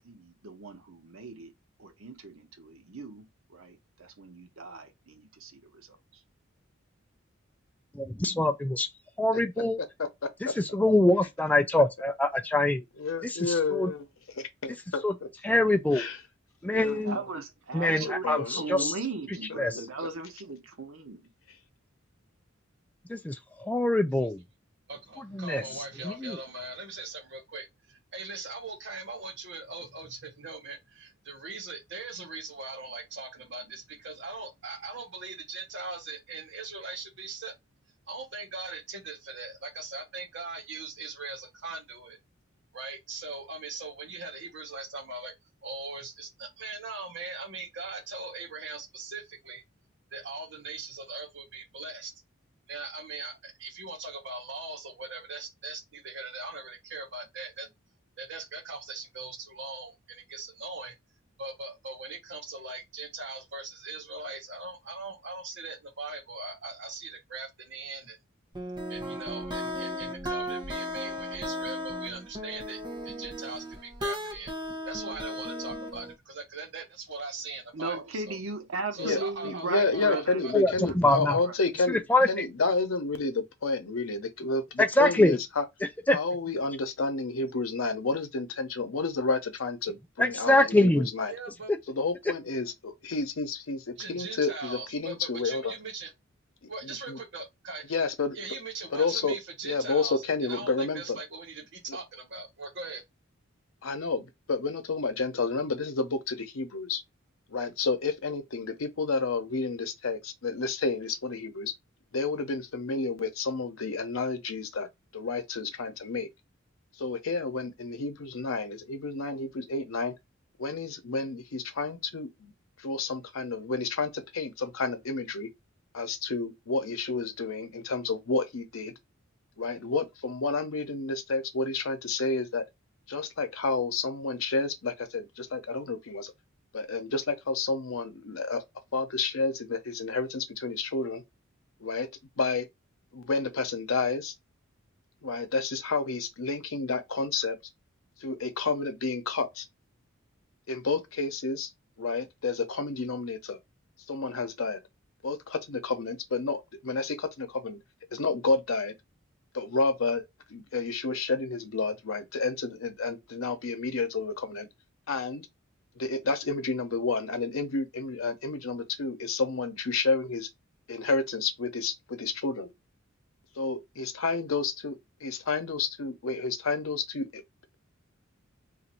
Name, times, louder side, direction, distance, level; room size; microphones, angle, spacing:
voice 1, 0.0-1.5 1.8-6.2 16.9-21.3 77.7-80.5 80.8-81.6, right 3 dB, 90° right, 0.8 m, -38 dB
voice 2, 7.9-8.9 9.2-9.8 10.6-12.8 13.2-13.4 13.7-13.9 15.0-15.1 15.4-16.0 16.6-17.2 17.7-18.9 19.6-19.7 23.1-24.4 25.3-25.6 26.0-26.4 80.5-81.3 82.1-82.4 84.8-85.4 86.1-86.2 90.2-91.1, left 1 dB, 10° left, 0.3 m, -24 dB
voice 3, 10.0-10.5 13.0-14.1 14.3-15.3 15.9-16.2 16.7-17.2 18.0-18.9 79.0-85.6 86.1-91.3 91.9-95.7 96.8-97.2 97.9-98.4 98.9-99.4 99.6-101.2 103.8-107.0 107.5-111.7 112.1-116.3 117.0-120.1 120.6-122.5 122.8-125.5 125.9-128.9 129.6-132.6 133.1-136.3 136.7-138.6 138.9-141.2 141.8-142.1 142.4-142.7 143.1-144.3 145.2-147.6 148.2-149.7 150.7-151.7 152.0-153.6 154.1-154.8 155.2-157.8 158.1-158.9 159.5-160.2 160.5-164.7 165.1-165.5 166.0-170.5 170.9-172.7 173.6-177.4, left 4 dB, 90° left, 0.7 m, -30 dB
voice 4, 24.9-37.5 38.1-42.2 42.7-45.3 45.6-49.6 50.1-52.1 52.7-57.7 58.2-60.9 61.4-68.2 68.9-78.4 78.9-80.5 91.3-91.7 94.0-96.1 96.7-98.0 98.3-103.0, right 3 dB, 60° right, 1.1 m, -40 dB
sound 1, 68.5-76.1, equal, 20° right, 0.8 m, -36 dB
2.6 x 2.5 x 4.1 m
head